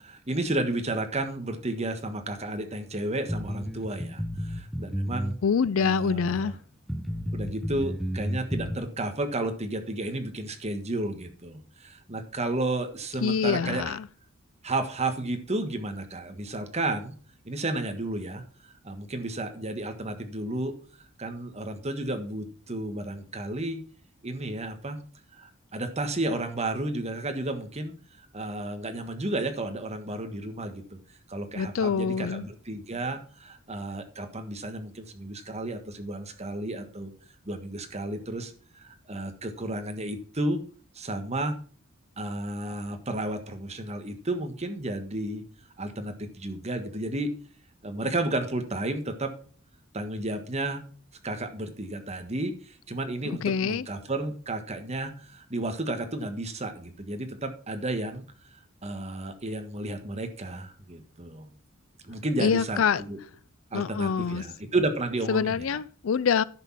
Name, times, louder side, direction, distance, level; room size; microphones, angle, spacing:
voice 1, 0.0-5.4 5.8-6.5 7.3-14.0 14.6-17.1 17.4-18.4 18.8-20.7 21.2-23.8 24.2-25.0 25.3-28.0 28.3-30.8 31.3-37.1 37.4-40.6 40.9-41.5 42.2-45.4 45.8-47.3 47.8-49.3 49.9-50.8 51.2-58.2 58.8-61.5 62.0-62.8 63.1-63.2 63.7-65.7, right 2 dB, 30° right, 1.5 m, -32 dB
sound 1, 3.3-5.4 5.6-5.7 6.4-6.5 6.9-8.8, equal, ahead, 0.8 m, -32 dB
voice 2, 5.4-6.5 13.2-14.1 31.5-32.5 53.4-53.9 62.4-63.0 63.7-64.4 65.3-66.4, left 6 dB, 75° left, 0.4 m, -25 dB
10.5 x 6.2 x 5.8 m
head